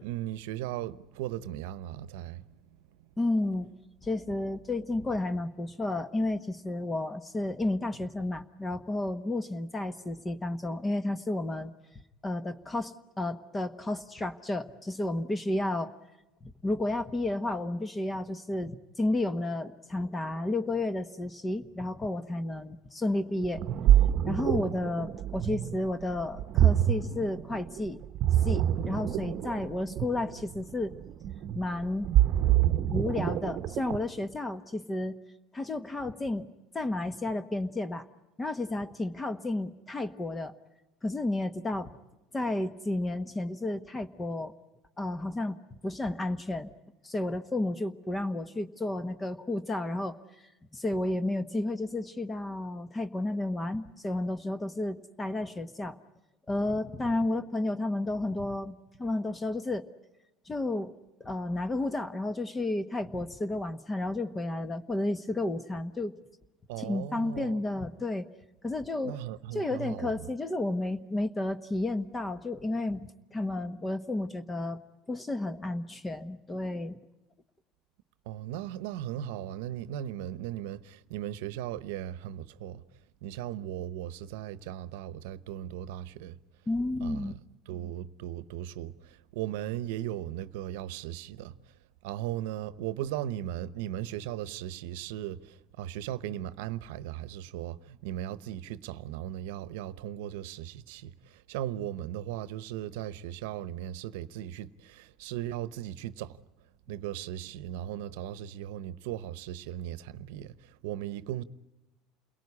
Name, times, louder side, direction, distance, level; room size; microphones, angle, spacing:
voice 1, 0.0-2.8 66.7-67.6 69.0-70.3 78.3-82.8 83.2-86.4 87.0-91.6 92.0-106.4 106.9-111.4, right 12 dB, 80° right, 0.9 m, -37 dB
voice 2, 3.2-3.7 4.0-11.7 12.2-15.9 16.4-23.6 24.2-28.0 28.4-30.9 31.5-32.1 32.9-35.2 35.5-36.5 36.7-38.0 38.4-40.5 41.0-41.9 42.3-44.5 45.0-45.6 45.8-46.7 47.0-50.2 50.7-56.0 56.5-59.8 60.5-60.9 61.2-66.1 66.8-68.2 68.6-69.2 69.5-74.8 75.1-77.0 86.7-87.3, left 2 dB, 20° left, 1.2 m, -32 dB
Ocean, 23.4-34.2, right 11 dB, 55° right, 0.9 m, -26 dB
29.0 x 18.0 x 9.7 m
supercardioid pair, 100°, 0 cm